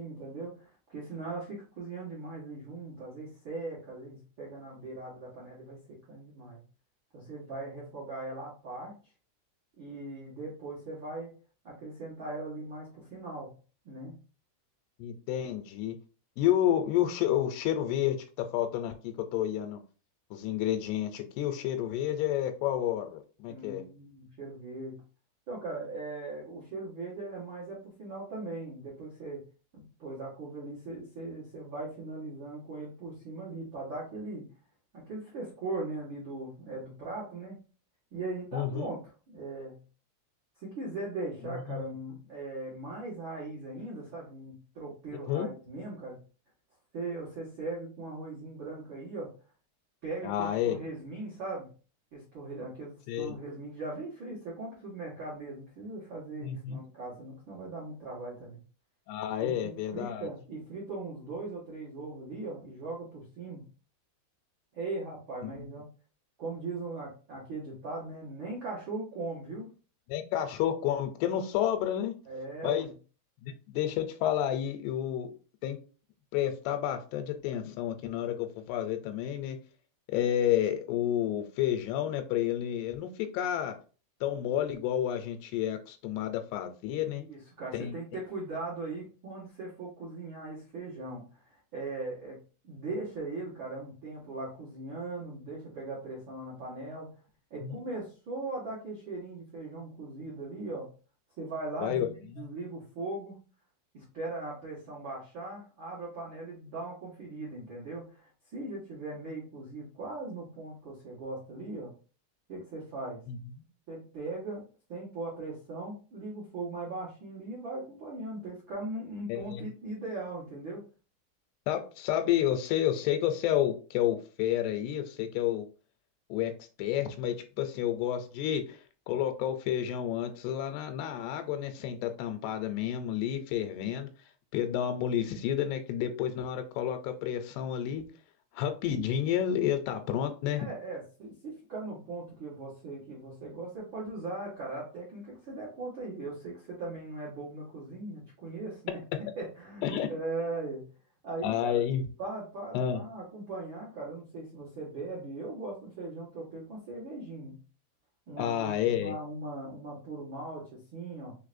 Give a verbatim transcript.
entendeu? Porque senão ela fica cozinhando demais ali junto, às vezes seca, às vezes pega na beirada da panela e vai secando demais. Então você vai refogar ela à parte e depois você vai acrescentar ela ali mais pro final, né? Entendi. E o, e o, che- o cheiro verde que tá faltando aqui, que eu tô olhando os ingredientes aqui, o cheiro verde é qual hora? Como é que é? Hum, cheiro verde. Então, cara, é, o cheiro verde é mais é pro final também. Depois você pôs a couve ali, você, você, você vai finalizando com ele por cima ali, para dar aquele, aquele frescor, né, ali do, é, do prato, né? E aí tá Uhum. pronto. É, se quiser deixar, cara, um, é, mais raiz ainda, sabe? Um tropeiro Uhum. raiz mesmo, cara. Você, você serve com um arrozinho branco aí, ó. Pega Ah, aquele é? torresmin, sabe? Esse torre, aquele Sei. torresmin que já vem frio. Você compra no supermercado dele. Não precisa fazer isso não Uhum. em casa, não, porque senão vai dar muito trabalho também. Ah, é, E, e frita, verdade. e frita uns dois ou três ovos ali, ó, e joga por cima. Ei, rapaz, mas ó, como diz o, a- aquele ditado, né? Nem cachorro come, viu? Nem cachorro come, porque não sobra, né? É, Mas ué. de- deixa eu te falar aí, eu tenho que prestar bastante atenção aqui na hora que eu for fazer também, né? É, o feijão, né, para ele, ele não ficar tão mole igual a gente é acostumado a fazer, né? Isso, cara, você Tem, tem que ter tem- cuidado aí quando você for cozinhar esse feijão. É, é, deixa ele, cara, um tempo lá cozinhando, deixa pegar pressão lá na panela. É, começou a dar aquele cheirinho de feijão cozido ali, ó. Você vai lá, vai, ó. desliga, desliga o fogo, espera a pressão baixar, abre a panela e dá uma conferida, entendeu? Se já tiver meio cozido, quase no ponto que você gosta ali, ó, o que que você faz? Você pega, sem pôr a pressão, liga o fogo mais baixinho ali e vai acompanhando, para ficar num, num ponto i- ideal, entendeu? Sabe, sabe, eu sei, eu sei que você é o que é o fera aí, eu sei que é o, o expert, mas tipo assim, eu gosto de colocar o feijão antes lá na, na água, né, sem estar tampada mesmo ali, fervendo, para dar uma amolecida, né, que depois na hora que coloca a pressão ali, rapidinho ele, ele tá pronto, né? É, é, se, se ficar no ponto que você, que você gosta, você pode usar, cara, a técnica que você der conta aí. Eu sei que você também não é bobo na cozinha, te conheço, né? É, aí, cara, Aí, ah, para acompanhar, cara, eu não sei se você bebe, eu gosto do feijão tropeiro com cervejinha. Uma, ah, é. uma, uma, uma puro malte, assim, ó.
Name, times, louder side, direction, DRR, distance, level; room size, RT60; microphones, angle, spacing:
voice 1, 0.0-6.6 7.1-8.9 9.8-11.3 11.6-13.5 13.8-14.2 23.5-25.0 25.5-29.4 29.7-34.5 34.9-37.6 38.1-39.0 39.3-39.8 40.6-46.2 46.9-49.3 50.0-51.7 52.1-58.6 59.4-63.6 64.7-65.9 66.4-69.7 72.2-72.9 87.0-92.4 92.6-97.1 97.5-100.9 101.4-102.1 102.3-103.4 103.9-111.9 112.5-113.2 113.9-120.8 140.6-150.9 151.2-151.8 152.2-157.6 158.3-161.3, right 2 dB, 75° right, -6 dB, 1.1 m, -39 dB
voice 2, 15.0-16.0 16.4-19.8 20.3-23.8 38.5-38.9 41.4-41.9 45.3-45.5 50.2-50.8 53.1-53.3 56.4-56.8 59.1-60.3 65.5-65.7 70.1-72.1 72.6-72.9 73.4-75.3 75.6-75.8 76.3-79.6 80.1-83.7 84.2-87.2 87.7-88.0 97.6-97.8 101.8-102.1 113.3-113.4 119.3-119.6 121.7-125.7 126.3-126.5 126.8-128.8 129.1-134.1 134.5-138.0 138.5-140.7 149.8-150.1 151.4-152.0 152.7-153.0 158.4-159.1, left 11 dB, 85° left, 7 dB, 2.6 m, -30 dB
5.8 x 3.3 x 2.5 m, 0.36 s
omnidirectional pair, 4.7 m